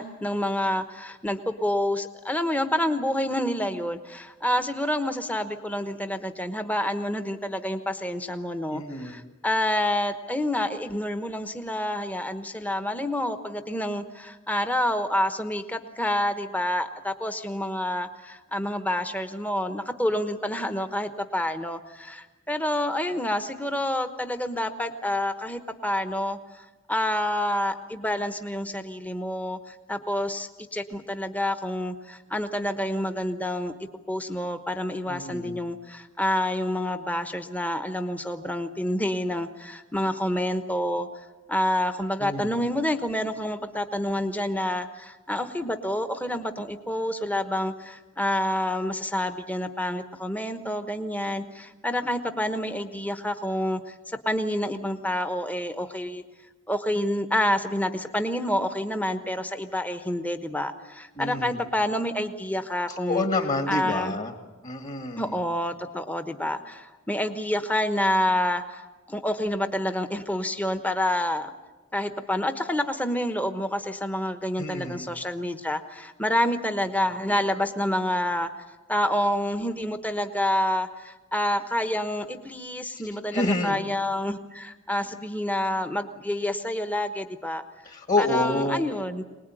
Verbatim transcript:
ng mga nagpo-post, alam mo 'yun, parang buhay na nila 'yun. Ah, siguro ang masasabi ko lang din talaga diyan, habaan mo na din talaga yung pasensya mo 'no, Mm. at ayun nga, i-ignore mo lang sila, hayaan mo sila. Malay mo pagdating ng araw, ah, sumikat ka, 'di ba? Tapos yung mga, ah, mga bashers mo nakatulong din pala ano kahit papaano. Pero ayun nga, siguro talagang dapat, ah, kahit papaano, ah, i-balance mo yung sarili mo. Tapos i-check mo talaga kung ano talaga yung magandang ipo-post mo para maiwasan din Mm. yung, ah, yung mga bashers na alam mong sobrang tindi ng mga komento. Ah, kumbaga Mm. tanungin mo din kung meron kang mapagtatanungan diyan na, ah, "Okey ba 'to? Okey lang ba 'tong i-post? Wala bang, ah, masasabi diyan na pangit na komento?" Ganyan. Para kahit papaano may idea ka kung sa paningin ng ibang tao, eh, okey okey ah, sabihin natin sa paningin mo okey naman, pero sa iba, eh, hindi, 'di ba? Para kahit Mm. papaano may idea ka Oo kung, naman, 'di ba? ah Mm. oo, totoo, 'di ba? May idea ka na kung okey na ba talagang i-post 'yun para kahit papaano at saka lakasan mo yung loob mo kasi sa mga ganyan talagang Mm. social media, marami talaga lalabas na mga taong hindi mo talaga, ah, kayang i-please, hindi mo talaga kayang, ah, sabihin na mag-ye-yes sa'yo lagi, 'di ba? Parang Oo. ayun.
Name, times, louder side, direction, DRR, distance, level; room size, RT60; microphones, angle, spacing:
voice 1, 0.0-26.6 26.9-33.7 34.1-41.1 41.5-56.2 56.7-63.3 63.7-64.2 65.2-71.5 71.9-78.5 78.9-87.6 88.2-89.2, left 1 dB, 5° left, 8 dB, 1.1 m, -28 dB
voice 2, 8.7-9.2 35.1-35.6 42.2-42.6 61.2-61.6 63.1-64.3 64.6-65.4 74.6-75.1 83.3-83.8 87.8-88.8, left 2 dB, 35° left, 5 dB, 2.1 m, -28 dB
24.5 x 20.0 x 9.1 m, 1.2 s
head